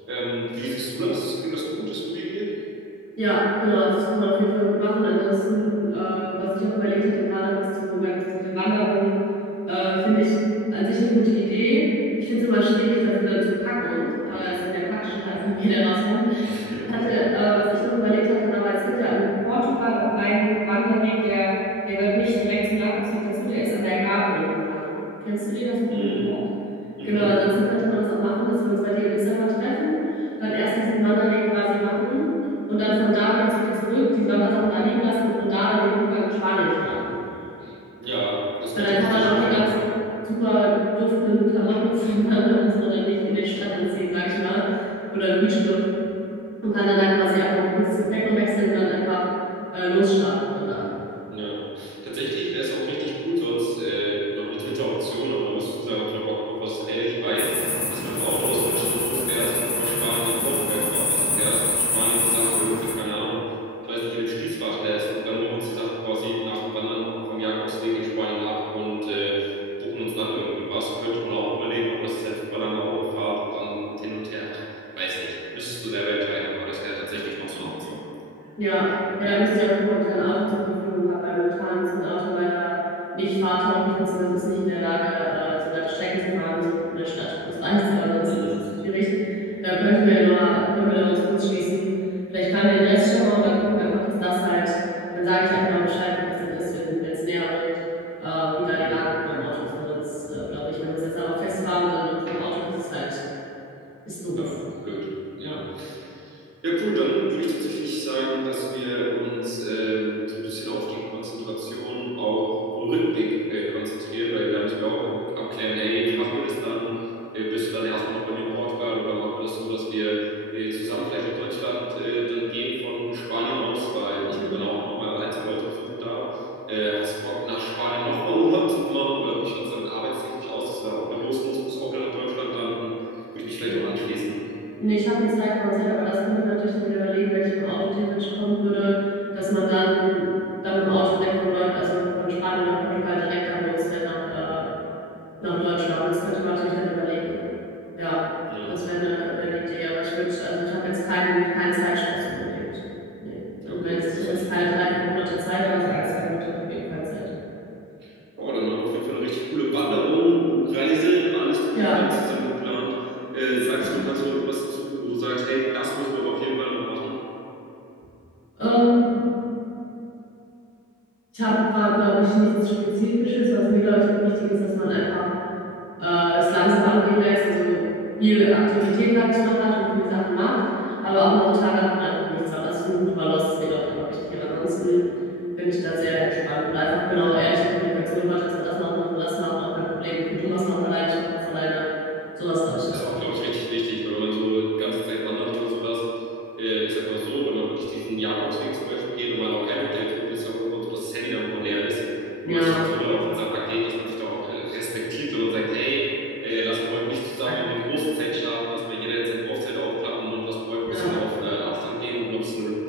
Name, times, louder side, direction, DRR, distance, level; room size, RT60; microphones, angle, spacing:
voice 1, 0.1-2.5 16.4-17.1 25.9-26.3 27.0-27.3 37.6-37.7 38.0-39.8 41.7-41.9 51.3-63.4 63.8-69.5 69.8-74.7 75.0-78.0 78.8-79.0 88.3-88.6 98.7-99.1 102.3-102.5 104.4-105.1 105.4-106.4 106.6-116.9 117.3-120.2 120.5-126.3 126.7-132.9 133.3-134.4 148.5-148.8 153.7-155.1 158.4-167.1 186.0-186.1 192.9-196.1 196.6-202.0 202.4-206.1 206.4-212.7, right 1 dB, 55° right, -5 dB, 0.5 m, -27 dB
voice 2, 3.2-9.1 9.7-10.3 10.7-11.8 12.2-21.5 21.9-22.9 23.2-24.9 25.2-26.4 27.0-32.3 32.7-37.2 38.8-39.6 40.2-44.8 45.1-45.8 46.6-49.2 49.7-50.8 78.6-78.9 79.2-82.7 83.1-87.3 87.6-88.5 88.8-91.9 92.3-94.6 95.1-97.6 98.2-100.0 100.3-103.2 104.1-104.4 105.4-105.6 133.6-133.8 134.8-140.3 140.6-144.7 145.4-147.4 148.0-148.2 148.7-152.7 153.2-153.4 153.6-157.2 161.7-161.9 168.6-169.2 171.3-175.2 176.0-177.8 178.2-185.0 185.6-191.9 192.4-193.0 202.4-202.8 207.5-207.6 210.8-211.1, right 1 dB, 70° left, -12 dB, 1.2 m, -22 dB
sound 1, 57.4-62.9, left 2 dB, 85° left, 0.6 m, -25 dB
3.1 x 2.3 x 2.3 m, 2.8 s
head